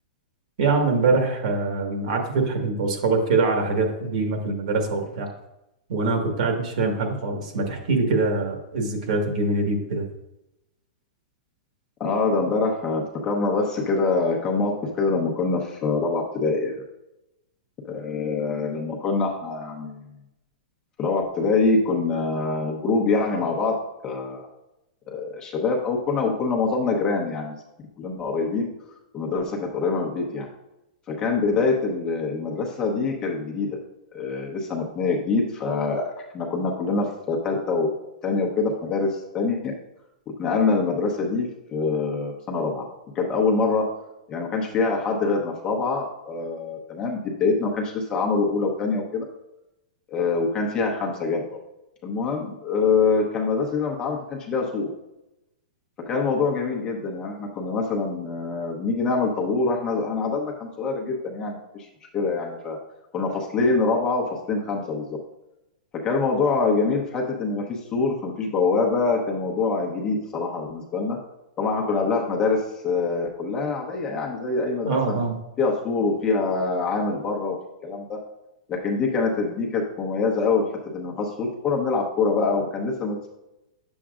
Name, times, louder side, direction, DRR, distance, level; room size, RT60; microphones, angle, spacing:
voice 1, 0.6-5.3 5.9-10.1 74.8-75.4, right 3 dB, 55° right, 2 dB, 1.6 m, -24 dB
voice 2, 12.0-16.8 17.8-20.0 21.0-23.8 24.0-24.5 25.1-27.6 28.0-28.7 29.1-30.5 31.1-33.7 34.1-37.9 38.2-39.7 40.4-42.9 43.1-43.9 44.3-49.2 50.1-51.4 52.0-54.9 56.1-61.9 62.1-62.8 63.1-65.0 65.9-71.2 71.6-75.1 75.6-77.6 77.8-78.2 78.7-83.3, left 4 dB, 20° left, 0 dB, 0.9 m, -25 dB
9.1 x 7.1 x 2.5 m, 0.90 s
supercardioid pair, 165°, 5 cm